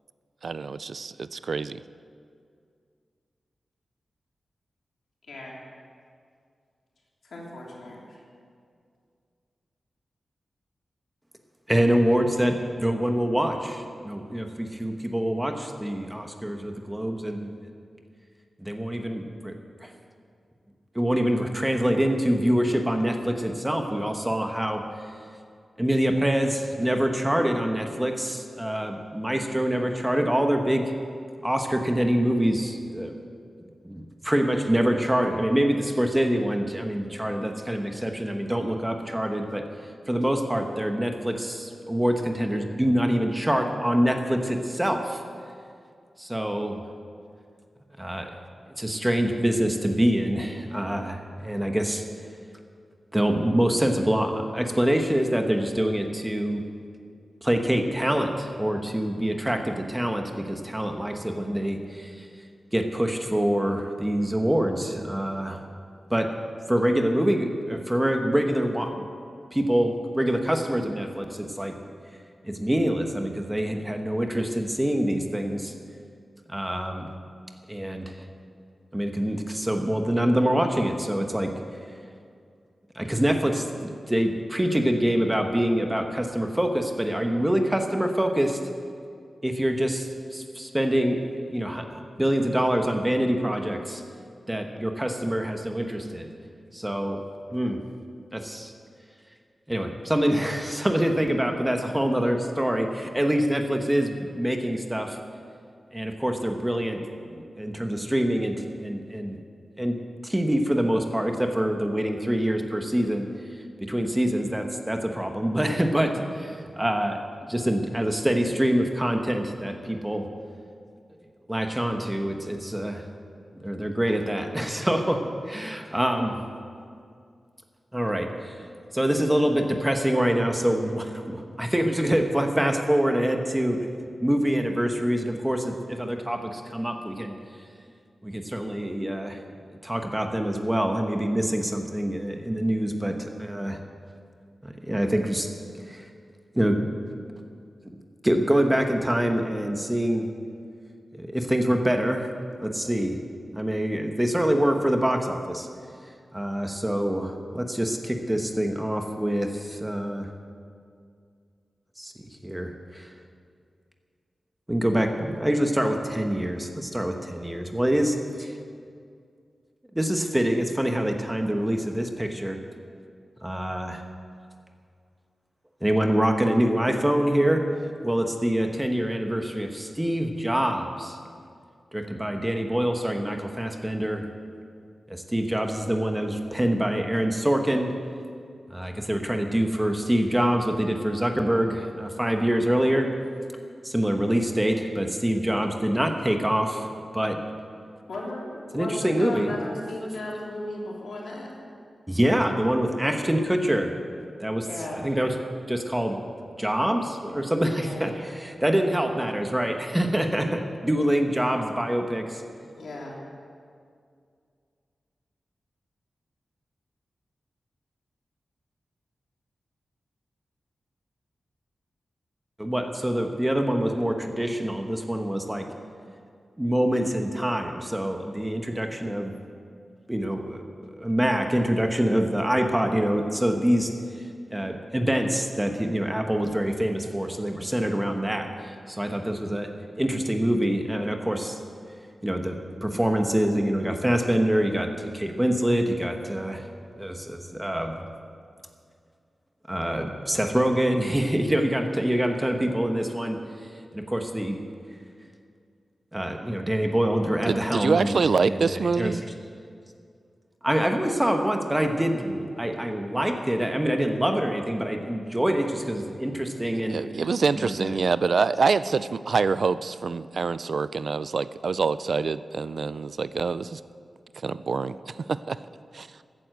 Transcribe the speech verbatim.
I don't know, it's just it's crazy. And awards that no one will watch. No, you know, few few people will watch the Oscars or the Globes, and they won't even re- it won't even translate into viewership on Netflix itself. We all saw how Emilia Perez never charted on Netflix. Uh, Maestro never charted. All their big Oscar-contending movies uh, pretty much never charted. I mean, maybe the Scorsese one, I mean, charted. That's kind of an exception. I mean, Don't Look Up charted, but for the most part, their Netflix awards contenders do not even chart on Netflix itself. So uh, it's a strange business to be in, uh, and I guess the most sensible explanation is that they're just doing it to placate talent or to be attractive to talent, because talent likes it when they get pushed for these awards. Uh, but for regular movie, for regular people, regular customers of Netflix, it's like it's meaningless. I mean, because they had no interest in seeing these things, um, and I mean, so well, none of them are watching it. So it's like, because Netflix, they preach a good game about being about customer focused, but are you really customer focused if you're just spending, you know, billions of dollars on vanity projects that your customer has no interest in? So, hmm, that's anyway something something to think about. But that's a whole other story. At least Netflix is making stuff, and of course they're brilliant in terms of streaming and and and, and T V for the most part, except for the waiting three years per season between seasons. That's that's a problem. But but uh, just in, as a steady stream of content that people latch on to, it's it's uh, they're they're great at that. So, um, all right. So this is a little bit depressing right now. So I think I'm just going to fast forward ahead to movie anniversaries, and of course, if, if other topics come up, we can we can certainly uh, talk about them as well. I may be missing something in the news, but uh, yeah, I think just you know going back in time and seeing if things were better. Let's see. I mean, they certainly work for the box office. Uh, so let's just kick this thing off with, uh, let's see here. We can go back. I usually start with ten years. Let's start with ten years. Well, it is, this is fitting. It's funny how they timed the release of this picture. Uh, anyone rocking a new iPhone here? Well, it's the uh, ten year anniversary of Steve Jobs, directed by Danny Boyle, starring Michael Fassbender. Steve Jobs is the one that was penned by Aaron Sorkin. Uh, I guess they were trying to do for Steve Jobs what they did for Zuckerberg uh, five years earlier. Similar release date, but Steve Jobs did not take off. But it's an interesting movie. Steve Jobs movie before that? Yeah, the one with Ashton Kutcher. That was, yeah. I think that was just called Jobs or something like that. That didn't help matters, right? Dueling Jobs biopics. What? So the, the other one was more traditional. This one was like moments in time. So the introduction of, you know, a Mac, introduction of the iPod, you know, so these uh, events that, you know, Apple was very famous for, so they were centered around that. So I thought this was an interesting movie. And of course, you know, the performances, you know, you got Fassbender, you got Kate Winslet, you got uh, this, this, uh, Uh, Seth Rogen, you know, you got you got a ton of people in this one, and of course the uh, you know Danny Boyle at did, the helm. Did you actually like this movie? I, I only saw it once, but I did. I, I liked it. I mean, I didn't love it or anything, but I enjoyed it just because it's interesting and it, it was interesting. Yeah, but I, I had such higher hopes from Aaron Sorkin. I was like, I was all excited, and then it's like, oh, this is kind of boring.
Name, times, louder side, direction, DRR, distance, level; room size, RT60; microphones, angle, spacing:
voice 1, 0.4-1.8 257.5-259.2 266.9-273.8 274.4-275.6 275.9-276.1, right 5 dB, 60° right, 15 dB, 0.4 m, -26 dB
voice 2, 7.2-8.2 198.1-201.6 204.6-205.1 207.7-208.1 212.8-213.2, left 1 dB, 80° left, -3 dB, 3.3 m, -36 dB
voice 3, 11.7-17.5 18.6-19.5 19.8-19.9 20.9-24.8 25.8-30.8 31.4-33.1 33.8-39.6 40.1-45.2 46.2-46.8 48.0-48.4 48.8-52.0 53.1-56.6 57.4-62.3 62.7-65.6 66.1-66.3 66.7-69.0 69.5-71.8 72.4-75.7 76.5-77.1 77.7-78.2 78.9-81.5 82.9-88.6 89.4-94.0 94.5-96.3 96.7-97.2 97.5-97.8 98.3-98.7 99.7-105.2 105.9-107.0 107.3-109.4 109.8-110.0 110.2-113.3 113.9-117.2 117.5-120.3 121.5-123.0 123.6-126.4 127.9-128.6 128.9-133.8 134.2-137.3 138.2-139.4 139.8-143.8 144.6-145.5 145.8-146.1 146.5-146.9 148.2-150.3 151.1-152.3 152.6-153.2 153.5-155.7 156.3-160.3 162.0-162.1 162.4-163.1 164.7-168.6 169.9-172.6 173.4-174.0 175.8-177.6 178.0-181.2 181.9-184.3 185.1-187.9 188.7-193.1 193.8-196.9 197.1-197.4 198.7-199.6 202.1-203.9 204.4-204.7 205.0-205.3 205.7-206.2 206.6-212.4 222.6-225.7 226.6-229.3 230.1-230.6 230.9-233.9 234.5-239.7 240.0-241.6 242.2-246.7 247.0-247.9 249.7-253.4 253.9-254.6 256.1-258.1 258.4-259.1 260.6-267.0 267.6-268.0, equal, 10° right, 4 dB, 1.1 m, -25 dB
14.5 x 9.5 x 7.8 m, 2.3 s
wide cardioid pair, 140°, 0 cm